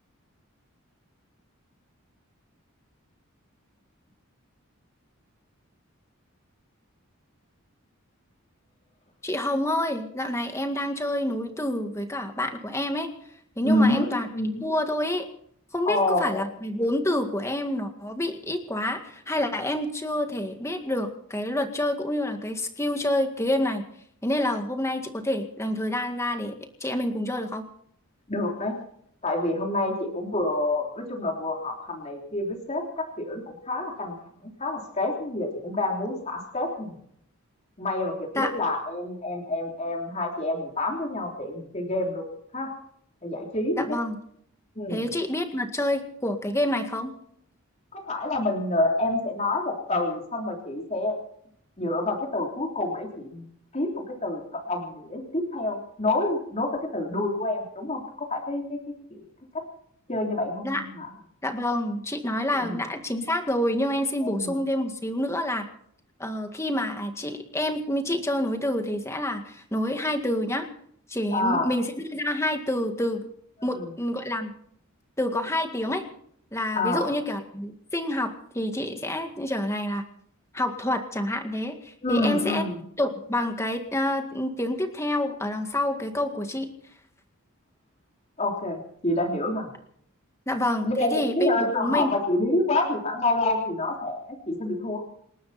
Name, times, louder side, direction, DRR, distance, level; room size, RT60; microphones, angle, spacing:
voice 1, 9.2-13.1 13.6-14.3 14.6-15.3 15.7-23.8 24.2-26.6 26.8-27.6 38.4-38.5 43.8-44.2 44.9-47.1 60.6-60.8 61.4-65.7 66.2-70.7 71.1-73.3 73.6-74.5 75.2-76.0 76.5-80.0 80.5-81.8 82.1-82.6 83.0-86.7 90.5-92.1, left 1 dB, 15° left, 6 dB, 1.9 m, -28 dB
voice 2, 13.6-14.7 15.8-16.5 28.3-28.8 29.2-34.1 34.4-36.9 37.8-42.3 42.5-42.8 43.2-44.0 44.7-45.0 47.9-51.1 51.8-53.4 53.7-58.8 59.1-59.2 59.5-59.6 60.1-61.1 62.5-62.8 64.2-64.5 71.3-71.7 73.7-73.9 76.7-77.1 82.0-82.8 88.4-89.7 90.8-95.0, left 2 dB, 30° left, 1 dB, 3.3 m, -27 dB
28.0 x 12.0 x 4.3 m, 0.65 s
head